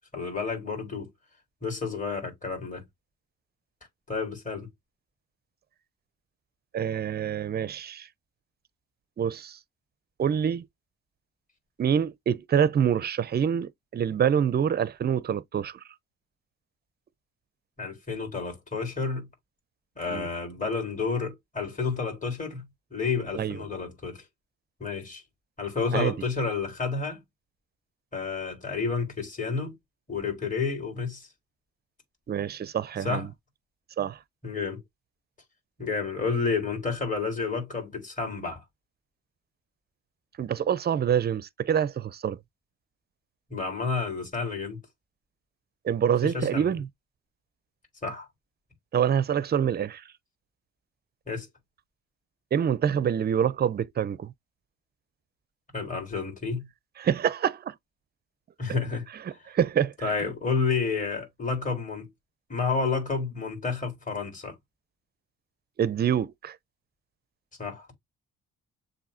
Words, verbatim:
خلي بالك برضو، لسه صغير على الكلام ده. طيب اسأل. آه ماشي. بص، قول لي مين الثلاث مرشحين للبالون دور ألفين وتلتاشر؟ ألفين وتلتاشر. مم. آه بالون دور ألفين وتلتاشر. ليه يبقى ايوه، ألفين وتلتاشر؟ ماشي. عادي. ألفين وتلتاشر اللي خدها آه تقريبا كريستيانو وريبيري وميسي. ماشي، صح يا صح؟ عم. صح. جامد. جامد. قول لي المنتخب الذي يلقب بتسامبا. ده سؤال صعب ده يا جيمس، انت كده عايز تخسرني. بأمانة ده سهل جدا. البرازيل مفيش أسهل من. تقريبا. صح. طب انا هسألك سؤال من الاخر. اسأل. ايه المنتخب اللي بيلقب بالتانجو؟ الأرجنتين. طيب قول لي لقب من... ما هو لقب منتخب فرنسا؟ الديوك. صح.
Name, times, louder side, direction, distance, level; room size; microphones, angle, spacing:
voice 1, 0.1-1.1 1.6-2.8 4.1-4.7 17.8-19.3 20.0-24.2 24.8-25.2 25.6-27.2 28.1-29.8 30.1-31.3 33.0-33.3 34.4-34.8 35.8-38.6 43.5-44.8 46.2-46.8 48.0-48.3 51.3-51.5 55.7-56.7 58.6-59.4 60.0-62.1 62.5-64.5 67.6-67.9, left 4 dB, 25° left, 3.6 m, -30 dB
voice 2, 6.7-8.1 9.2-9.6 10.2-10.7 11.8-15.7 20.1-20.3 23.3-23.6 25.9-26.1 32.3-33.3 34.0-34.2 40.4-42.4 45.8-46.9 48.9-50.0 52.5-54.3 57.0-57.7 59.5-60.1 65.8-66.6, right 8 dB, 35° right, 0.5 m, -26 dB
7.2 x 2.7 x 2.6 m
cardioid pair, 90°, 30 cm